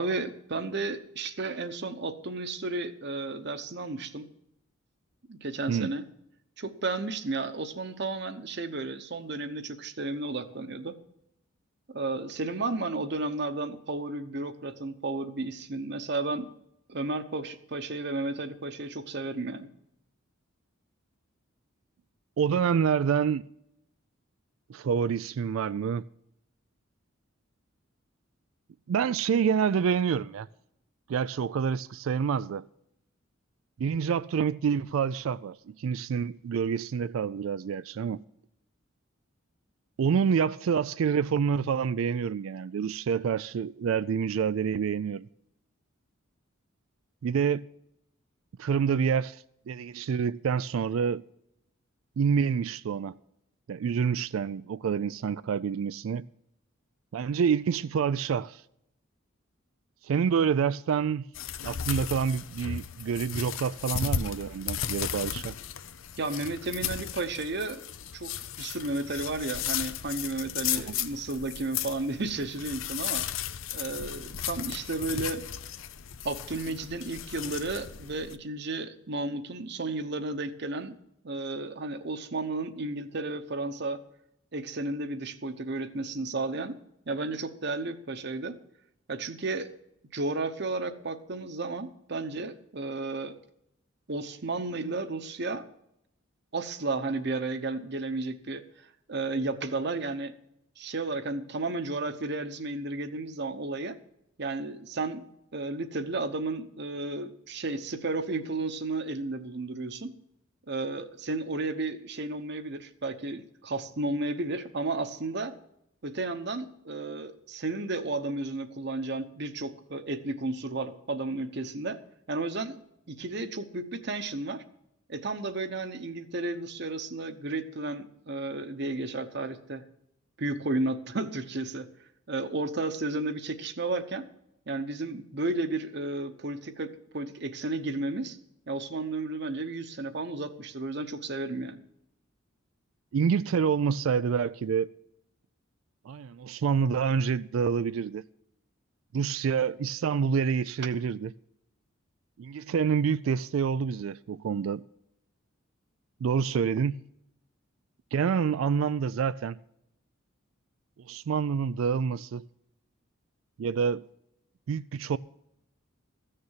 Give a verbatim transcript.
Abi ben de işte en son Ottoman History e, dersini almıştım geçen Hı. sene. Çok beğenmiştim ya. Osmanlı tamamen şey böyle son döneminde çöküş dönemine odaklanıyordu. E, senin var mı hani o dönemlerden favori bir bürokratın, favori bir ismin? Mesela ben Ömer Paş- Paşa'yı ve Mehmet Ali Paşa'yı çok severim yani. O dönemlerden favori ismin var mı? Ben şeyi genelde beğeniyorum ya. Gerçi o kadar eski sayılmaz da. Birinci Abdülhamit diye bir padişah var. İkincisinin gölgesinde kaldı biraz gerçi ama. Onun yaptığı askeri reformları falan beğeniyorum genelde. Rusya'ya karşı verdiği mücadeleyi beğeniyorum. Bir de Kırım'da bir yer ele geçirdikten sonra inme inmişti ona. Yani üzülmüşler yani o kadar insan kaybedilmesini. Bence ilginç bir padişah. Senin böyle dersten aklında kalan bir, bir görev, bürokrat falan var mı o dönemden ya da padişah? Ya Mehmet Emin Ali Paşa'yı çok bir sürü Mehmet Ali var ya hani hangi Mehmet Ali Mısır'daki mi falan diye şaşırıyor insan ama e, tam işte böyle Abdülmecid'in ilk yılları ve ikinci Mahmut'un son yıllarına denk gelen e, hani Osmanlı'nın İngiltere ve Fransa ekseninde bir dış politika üretmesini sağlayan ya bence çok değerli bir paşaydı. Ya çünkü coğrafi olarak baktığımız zaman bence e, Osmanlı ile Rusya asla hani bir araya gel- gelemeyecek bir e, yapıdalar. Yani şey olarak hani tamamen coğrafi realizme indirgediğimiz zaman olayı yani sen e, literally adamın e, şey sphere of influence'ını elinde bulunduruyorsun. E, senin oraya bir şeyin olmayabilir. Belki kastın olmayabilir ama aslında öte yandan e, senin de o adam üzerine kullanacağın birçok e, etnik unsur var adamın ülkesinde. Yani o yüzden ikili çok büyük bir tension var. E tam da böyle hani İngiltere ile Rusya arasında Great Plan e, diye geçer tarihte. Büyük oyun hatta Türkçesi. E, Orta Asya üzerinde bir çekişme varken yani bizim böyle bir e, politika politik eksene girmemiz ya Osmanlı ömrünü bence bir yüz sene falan uzatmıştır. O yüzden çok severim yani. İngiltere olmasaydı belki de aynen Osmanlı daha önce dağılabilirdi. Rusya İstanbul'u ele geçirebilirdi. İngiltere'nin büyük desteği oldu bize bu konuda. Doğru söyledin. Genel anlamda zaten Osmanlı'nın dağılması ya da büyük bir çok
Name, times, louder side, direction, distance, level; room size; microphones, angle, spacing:
voice 1, 0.0-4.3 5.3-6.0 6.6-11.0 11.9-16.5 16.9-19.7 66.2-67.8 68.1-68.3 68.6-73.3 73.7-75.5 76.2-81.0 81.2-84.0 84.5-86.8 87.1-88.6 89.1-89.7 90.1-93.4 94.1-95.7 96.5-100.3 100.8-104.0 104.4-105.2 105.5-110.1 110.7-115.6 116.0-122.0 122.3-122.8 123.1-124.6 125.1-129.8 130.4-131.9 132.3-134.3 134.7-138.4 138.7-141.8, right 2 dB, 55° right, 0.9 m, -33 dB
voice 2, 22.4-23.4 24.7-26.0 28.9-30.5 31.1-32.6 33.8-38.2 40.0-45.3 47.2-47.6 48.6-51.2 52.2-53.2 53.7-56.3 57.1-58.6 60.0-61.2 61.6-65.6 70.9-71.0 143.1-144.9 146.0-148.2 149.1-151.3 152.4-154.8 156.2-157.1 158.1-159.6 161.0-162.4 163.6-164.0 164.7-165.2, right 7 dB, 80° right, 0.3 m, -27 dB
sound 1, 61.3-78.3, left 9 dB, 80° left, 0.6 m, -35 dB
14.5 x 6.7 x 7.3 m
head